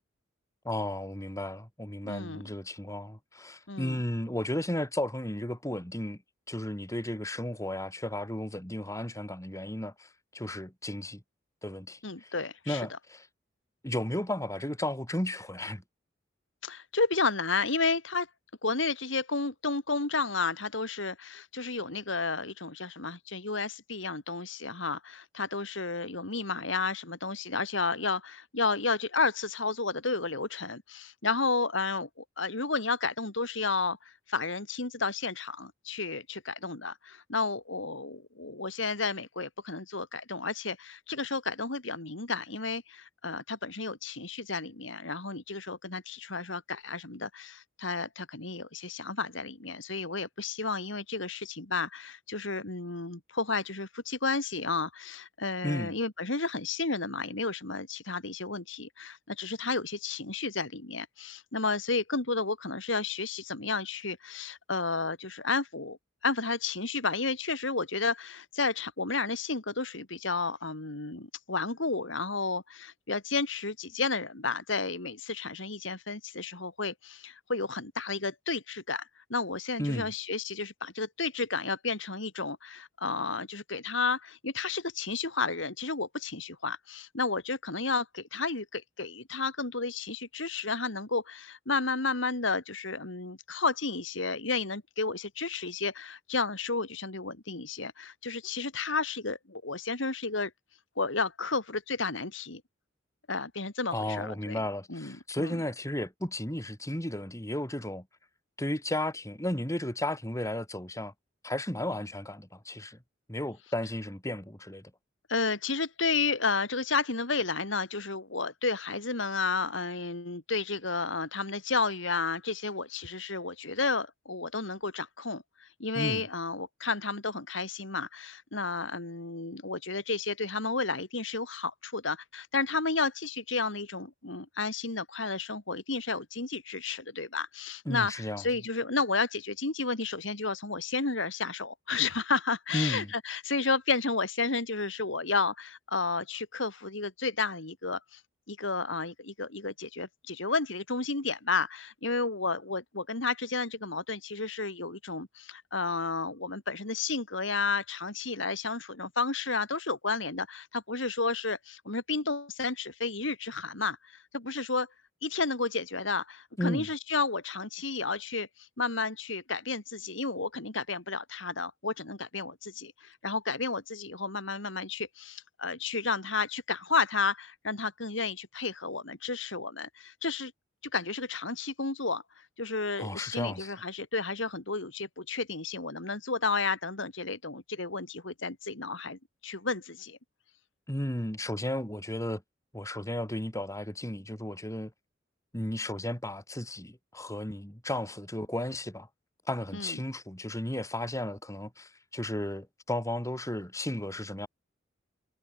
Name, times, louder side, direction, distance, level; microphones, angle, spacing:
voice 1, 0.6-6.2 6.5-11.2 11.6-12.3 12.7-13.3 13.8-15.8 55.6-55.9 79.8-80.1 103.9-108.1 108.6-111.1 111.4-113.0 113.3-114.9 125.9-126.2 137.9-138.4 142.7-143.1 166.6-166.9 183.0-183.7 190.9-192.4 192.7-194.9 195.5-199.1 199.5-204.5, left 1 dB, 15° left, 5.7 m, -34 dB
voice 2, 2.0-2.4 3.7-4.0 12.0-12.8 16.6-18.3 18.6-34.0 34.3-66.0 66.2-100.5 101.0-102.6 103.3-104.6 104.9-105.6 115.3-148.2 148.5-164.9 165.2-168.5 168.8-180.5 180.9-182.2 182.6-190.2 199.7-200.0, left 4 dB, 75° left, 2.5 m, -32 dB
head